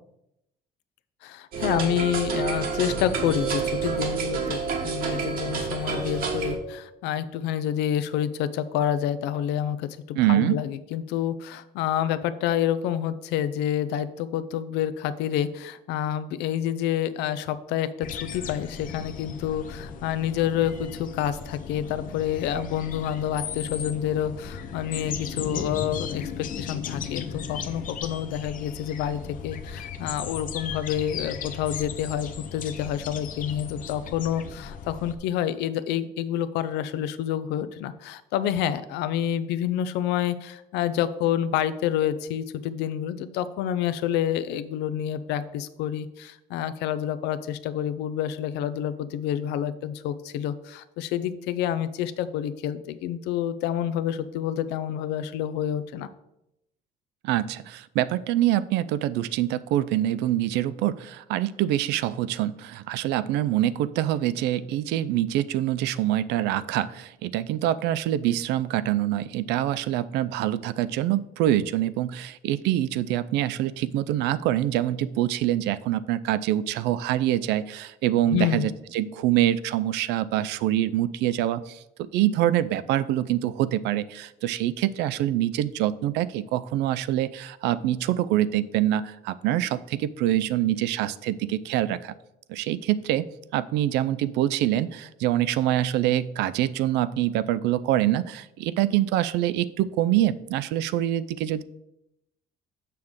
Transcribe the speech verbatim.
হ্যাঁ, আমি আ চেষ্টা করি যে ছুটির দিনগুলোতে নিজের জন্য সময় বের করে আ একটুখানি যদি শরীরচর্চা করা যায় তাহলে আমার কাছে একটু হুম, ভালো লাগে। কিন্তু আ ব্যাপারটা এরকম হচ্ছে যে দায়িত্ব কর্তব্যের খাতিরে আ এই যে, যে আ সপ্তাহে একটা ছুটি পাই সেখানে কিন্তু আ নিজেরও কিছু কাজ থাকে। তারপরে আ বন্ধু-বান্ধব, আত্মীয়স্বজনদেরও আ নিয়ে কিছু অ এক্সপেকটেশন থাকে। তো কখনো, কখনো দেখা গিয়েছে যে বাড়ি থেকে আ ওরকমভাবে আ কোথাও যেতে হয়, ঘুরতে যেতে হয় সবাইকে নিয়ে। তো তখনও তখন কি হয় এদ এই এগুলো করার আসলে সুযোগ হয়ে ওঠে না। তবে হ্যাঁ, আমি বিভিন্ন সময় আ যখন বাড়িতে রয়েছি ছুটির দিনগুলোতে তখন আমি আসলে এগুলো নিয়ে প্র্যাকটিস করি। আ খেলাধুলা করার চেষ্টা করি। পূর্বে আসলে খেলাধুলার প্রতি বেশ ভালো একটা ঝোঁক ছিল। তো সেদিক থেকে আমি চেষ্টা করি খেলতে। কিন্তু তেমনভাবে সত্যি বলতে তেমনভাবে আসলে হয়ে ওঠে না। আচ্ছা। ব্যাপারটা নিয়ে আপনি এতটা দুশ্চিন্তা করবেন না এবং নিজের উপর আরেকটু বেশি সহজ হন। আসলে আপনার মনে করতে হবে যে এই যে নিজের জন্য যে সময়টা রাখা, এটা কিন্তু আপনার আসলে বিশ্রাম কাটানো নয়। এটাও আসলে আপনার ভালো থাকার জন্য প্রয়োজন এবং এটি যদি আপনি আসলে ঠিকমতো না করেন, যেমনটি বলছিলেন যে এখন আপনার কাজে উৎসাহ হারিয়ে যায় এবং হুম, দেখা যাচ্ছে যে ঘুমের সমস্যা বা শরীর মুটিয়ে যাওয়া, তো এই ধরনের ব্যাপারগুলো কিন্তু হতে পারে। তো সেই ক্ষেত্রে আসলে নিজের যত্নটাকে কখনো আসলে আপনি ছোট করে দেখবেন না। আপনার সবথেকে প্রয়োজন নিজের স্বাস্থ্যের দিকে খেয়াল রাখা। তো সেই ক্ষেত্রে আপনি যেমনটি বলছিলেন যে অনেক সময় আসলে কাজের জন্য আপনি এই ব্যাপারগুলো করেন না। এটা কিন্তু আসলে একটু কমিয়ে আসলে শরীরের দিকে যদি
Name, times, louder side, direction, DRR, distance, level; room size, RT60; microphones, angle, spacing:
voice 1, 1.2-4.6 4.8-56.1 78.3-78.7, left 10 dB, 90° left, 13 dB, 0.5 m, -28 dB
sound 1, 1.5-6.6, right 5 dB, 60° right, 1.5 m, -28 dB
voice 2, 10.2-10.6 57.2-92.1 92.5-93.3 93.5-101.6, right 13 dB, 85° right, 16 dB, 0.4 m, -25 dB
sound 2, 18.0-35.2, left 6 dB, 55° left, 0.7 m, -36 dB
6.8 x 6.2 x 3.6 m, 0.86 s
cardioid pair, 110°, 17 cm